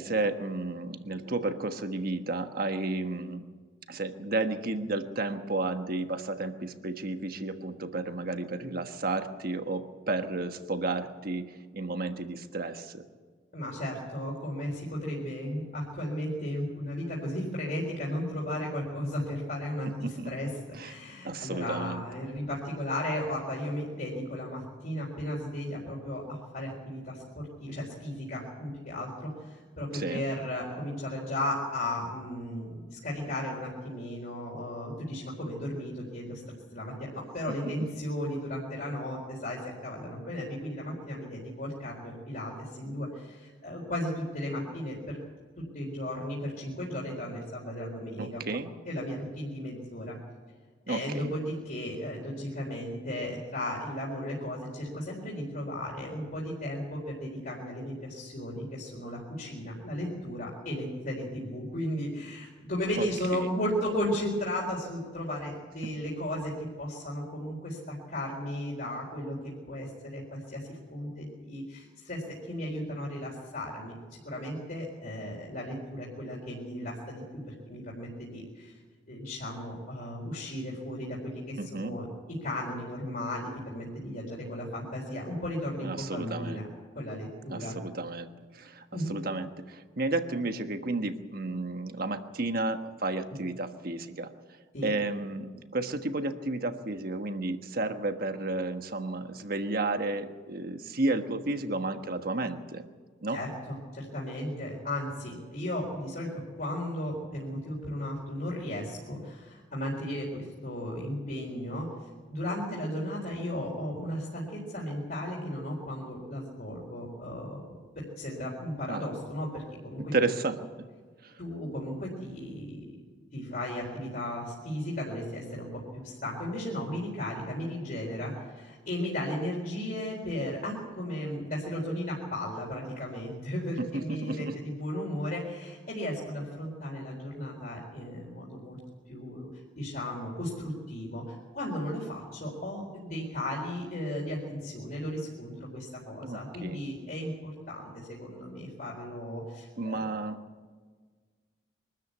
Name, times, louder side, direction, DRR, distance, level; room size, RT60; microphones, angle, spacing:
voice 1, 0.0-3.4 3.9-13.0 20.2-20.3 20.7-20.9 21.2-22.0 29.9-30.2 48.2-48.7 50.9-51.3 63.0-63.1 63.4-63.5 81.6-81.9 85.8-86.6 87.5-94.3 94.8-102.8 103.2-103.4 118.9-119.1 120.1-120.6 121.2-121.4 133.9-134.6 146.2-146.8 149.8-150.4, right 2 dB, 55° right, 7 dB, 1.4 m, -32 dB
voice 2, 13.5-36.4 36.7-45.2 45.6-48.4 48.8-50.2 50.9-78.7 79.1-82.1 82.4-86.7 86.9-87.8 88.9-89.1 94.7-94.9 103.3-111.9 112.3-117.6 118.0-120.2 121.4-122.8 123.3-138.8 139.1-139.5 139.8-150.0, left 1 dB, 50° left, -4 dB, 4.2 m, -35 dB
24.0 x 13.0 x 8.3 m, 1.5 s
head